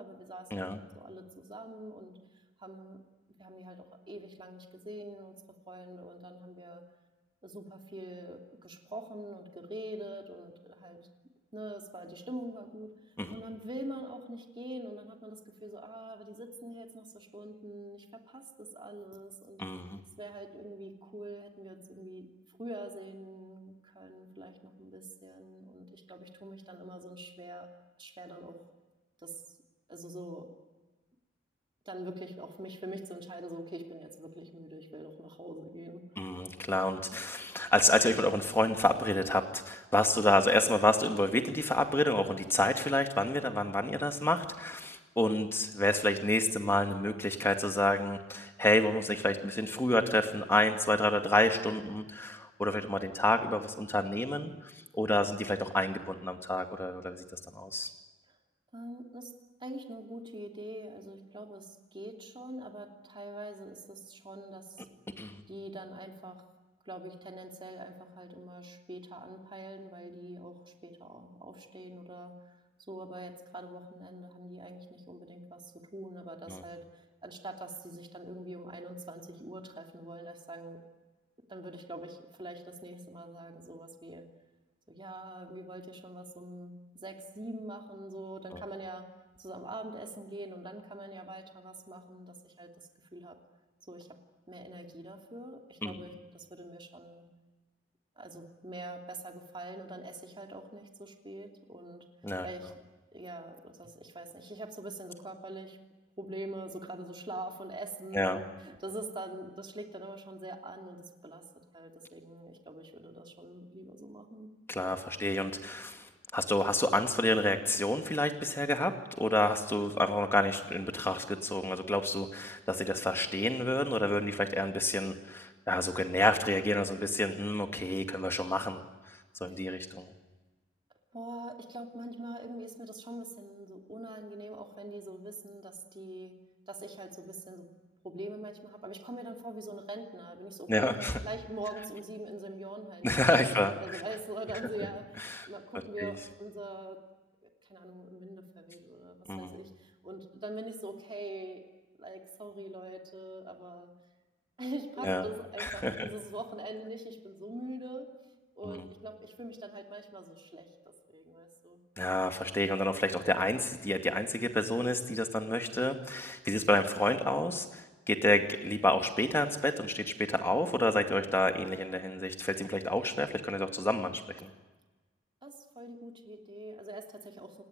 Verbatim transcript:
aber wir saßen Ja. dann so alle zusammen und haben wir haben die halt auch ewig lang nicht gesehen, unsere Freunde, und dann haben wir super viel gesprochen und geredet und halt, ne, es war die Stimmung war gut. Und Mhm. dann will man auch nicht gehen und dann hat man das Gefühl so: „Ah, aber die sitzen hier jetzt noch so Stunden, ich verpasse das alles und Mhm. es wäre halt irgendwie cool, hätten wir uns irgendwie früher sehen können, vielleicht noch ein bisschen.“ Und ich glaube, ich tue mich dann immer so schwer schwer dann auch das also so dann wirklich auch mich für mich zu entscheiden, so: „Okay, ich bin jetzt wirklich müde, ich will doch nach Hause gehen.“ Mhm, klar. Und als als ihr euch mit euren Freunden verabredet habt, warst du da also erstmal warst du involviert in die Verabredung, auch in die Zeit vielleicht, wann wir da wann wann ihr das macht? Und wäre es vielleicht nächste Mal eine Möglichkeit zu sagen: „Hey, wollen wir uns nicht vielleicht ein bisschen früher treffen, ein, zwei, drei oder drei Stunden oder vielleicht auch mal den Tag über was unternehmen?“ Oder sind die vielleicht auch eingebunden am Tag oder oder wie sieht das dann aus? Ähm, das ist eigentlich 'ne gute Idee. Also, ich glaube, es geht schon, aber teilweise ist es schon, dass die dann einfach, glaube ich, tendenziell einfach halt immer später anpeilen, weil die auch später au aufstehen oder so. Aber jetzt grade Wochenende haben die eigentlich nicht unbedingt was zu tun, aber das halt Mhm. anstatt dass die sich dann irgendwie um einundzwanzig Uhr treffen wollen, dass ich sagen dann würde ich, glaube ich, vielleicht das nächste Mal sagen, so was wie so: „Ja, wie wollt ihr schon was um sechs sieben machen?“ So, dann kann man ja zusammen Abendessen gehen und dann kann man ja weiter was machen, dass ich halt das Gefühl habe, so, ich habe mehr Energie dafür. Ich glaube, ich Mhm. das würde mir schon also, mehr besser gefallen und dann esse ich halt auch nicht so spät und Ja, weil ich genau. ja, das ich weiß nicht, ich habe so ein bisschen so körperlich Probleme, so gerade so Schlaf und Essen und Ja. das ist dann das schlägt dann immer schon sehr an und das belastet halt. Deswegen, ich glaube, ich würde das schon lieber so machen. Klar, verstehe ich. Und hast du hast du Angst vor deren Reaktion vielleicht bisher gehabt oder hast du es einfach noch gar nicht in Betracht gezogen? Also, glaubst du, dass sie das verstehen würden oder würden die vielleicht eher ein bisschen, ja, so genervt reagieren oder so ein bisschen: „Hm, okay, können wir schon machen“, so in die Richtung? Boah, ich glaube, manchmal irgendwie ist mir das schon 'n bisschen so unangenehm, auch wenn die so wissen, dass die dass ich halt so ein bisschen so Probleme manchmal habe. Aber ich komme mir dann vor wie so 'n Rentner. Bin ich so: „Okay, dann Ja. können wir vielleicht morgens um sieben in Seniorenheim Ja, ich treffen“ oder so, weißt du? Und dann so: „Ja, mal gucken verstehe wir ich. unser, keine Ahnung, Mindefeld oder was weiß ich.“ Mhm. Und dann bin ich so: „Okay, like, sorry Leute, aber ich packe Ja. das einfach dieses Wochenende nicht. Ich bin so müde.“ Und ich Mhm. glaube, ich fühle mich dann halt manchmal so schlecht deswegen, weißt du? Ja, verstehe ich. Und dann auch vielleicht auch der einz die die einzige Person ist, die das dann möchte. Wie sieht's bei deinem Freund aus? Geht der g lieber auch später ins Bett und steht später auf oder seid ihr euch da ähnlich in der Hinsicht? Fällt's ihm vielleicht auch schwer? Vielleicht könnt ihr's auch zusammen ansprechen. Das ist voll die gute Idee. Also, er ist tatsächlich auch so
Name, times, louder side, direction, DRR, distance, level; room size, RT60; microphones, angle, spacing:
voice 1, 0.0-2.2 2.6-3.0 3.4-5.3 5.7-6.8 7.4-11.1 11.5-12.9 13.3-19.6 20.2-27.7 28.0-28.6 29.2-29.3 29.9-30.5 31.8-36.4 58.3-58.4 58.7-59.3 59.6-64.8 65.5-66.4 66.8-72.6 72.9-80.8 81.5-84.2 84.9-89.1 89.4-93.4 93.8-94.1 94.5-97.3 98.2-102.0 102.4-102.8 103.1-105.8 106.2-111.5 111.7-114.5 129.5-129.6 131.1-136.4 136.7-137.7 138.0-147.0 147.4-151.6 152.0-153.9 154.6-158.1 158.5-161.8 175.4-177.6, right 1 dB, 30° right, 4 dB, 3.0 m, -44 dB
voice 2, 19.6-20.0 36.2-57.2 57.5-57.9 65.2-65.4 76.5-76.6 88.5-88.6 95.8-96.0 102.2-102.5 108.1-108.4 114.7-128.8 129.1-130.1 140.7-141.2 143.0-144.0 145.3-145.5 146.0-146.1 149.3-149.5 155.0-155.2 155.6-156.1 158.6-158.8 162.0-174.4, left 1 dB, 15° left, 6 dB, 2.2 m, -29 dB
30.0 x 19.0 x 9.3 m, 1.2 s
head